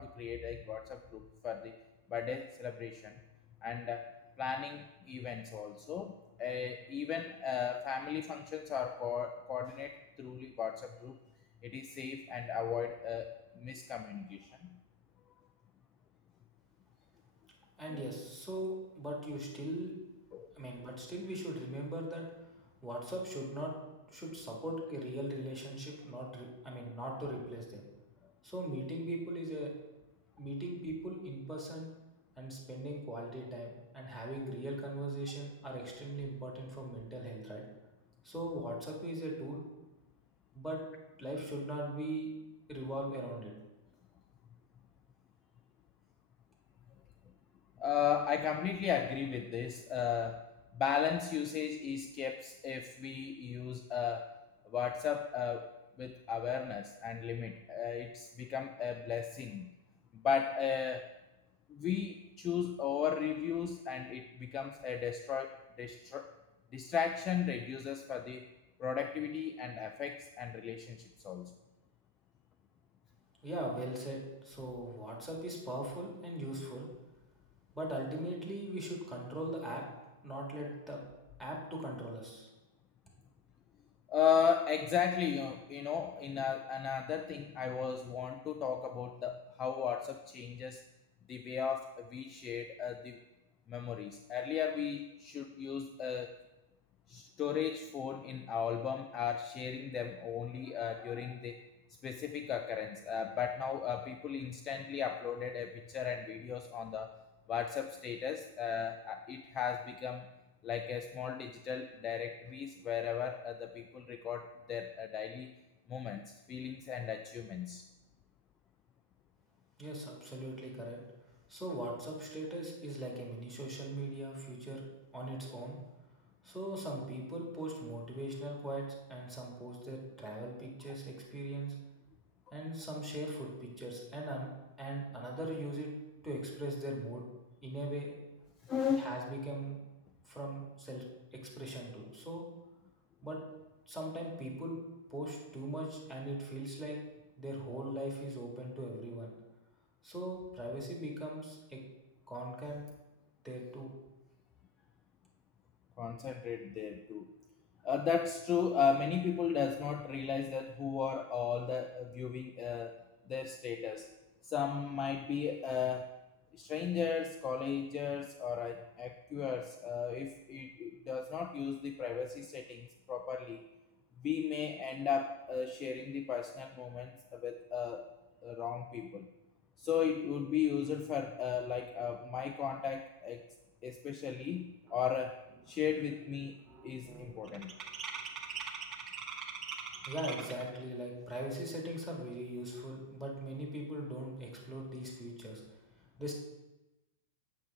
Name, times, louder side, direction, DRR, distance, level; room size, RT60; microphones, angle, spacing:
voice 1, 0.0-1.7 2.1-3.2 3.6-4.1 4.4-11.2 11.6-14.8 17.9-18.0 20.3-20.5 47.8-50.4 50.7-54.4 54.6-55.7 56.0-59.7 60.1-61.1 61.7-66.3 66.7-68.5 68.8-71.6 84.1-90.8 91.3-93.2 93.7-96.3 97.1-101.6 102.0-107.1 107.5-110.3 110.6-115.5 115.9-117.9 138.6-139.2 156.0-157.3 157.8-162.9 163.3-164.1 164.4-166.2 166.5-173.6 174.2-178.1 178.4-179.3 179.8-183.4 183.8-186.6 186.8-187.7, left 8 dB, 25° left, 7 dB, 0.4 m, -36 dB
voice 2, 17.8-19.9 20.5-22.2 22.8-23.7 24.1-27.9 28.4-29.7 30.4-31.9 32.4-37.6 38.2-39.6 40.5-40.8 41.2-42.3 42.7-43.5 73.4-76.9 77.7-79.8 80.2-81.0 81.4-82.5 119.8-121.0 121.5-124.9 125.1-125.8 126.4-131.8 132.5-134.5 134.8-135.9 136.2-137.2 137.6-138.1 139.0-139.8 140.2-141.0 141.3-142.4 143.2-143.4 143.9-144.8 145.1-147.0 147.4-149.3 150.0-151.8 152.3-152.8 153.4-153.9 190.0-195.6 196.2-196.3, right 1 dB, 5° left, -4 dB, 1.9 m, -40 dB
sound 1, 185.5-185.9 186.1-190.8, right 6 dB, 25° right, 0.8 m, -43 dB
8.0 x 6.0 x 3.5 m, 1.0 s
hypercardioid pair, 140°, 0 cm